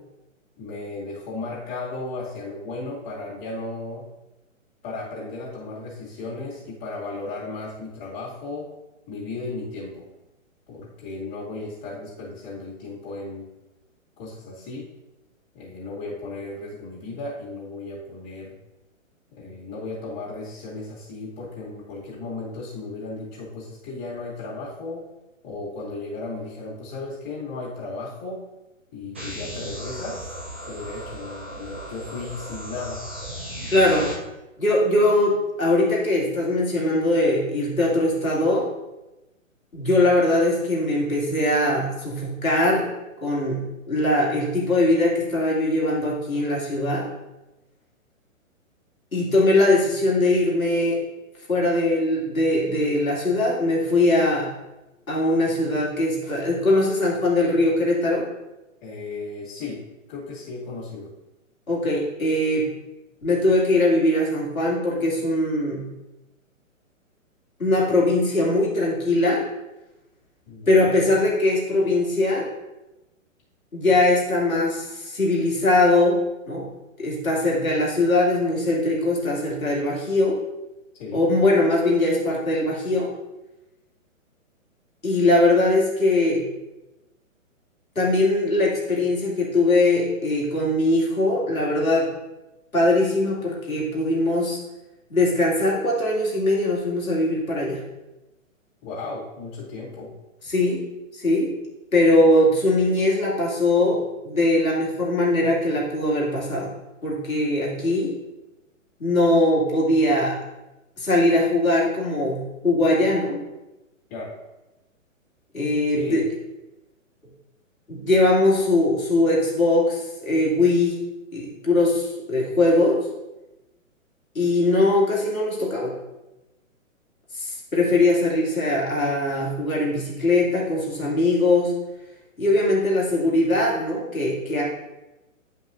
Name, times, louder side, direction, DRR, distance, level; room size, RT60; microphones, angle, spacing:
voice 1, 0.6-4.1 4.8-8.7 9.1-10.1 10.7-13.5 14.2-14.9 15.5-18.6 19.3-25.1 25.4-28.4 28.9-30.3 30.7-33.0 58.8-61.1 70.5-70.9 81.0-81.2 98.8-100.1 114.1-114.3 115.9-116.3, left 3 dB, 35° left, -8 dB, 2.6 m, -35 dB
sound 1, 29.1-34.1, right 1 dB, 10° right, 0.3 m, -35 dB
voice 2, 33.7-34.1 34.6-38.7 39.7-42.9 43.2-47.0 49.1-51.0 51.5-54.5 55.1-58.2 61.7-62.7 63.2-65.9 67.6-69.4 70.7-72.5 73.7-76.2 76.5-76.7 77.0-80.4 81.1-83.1 85.0-86.4 88.0-92.1 92.7-94.6 95.1-97.8 100.5-100.8 101.1-101.5 101.9-106.7 107.0-108.1 109.0-110.4 111.0-113.4 115.5-116.2 117.9-121.0 121.3-123.0 124.3-125.9 127.3-131.8 132.4-134.6, left 2 dB, 85° left, -4 dB, 2.7 m, -21 dB
9.6 x 5.4 x 2.7 m, 1.0 s
figure-of-eight pair, 125°, 40 cm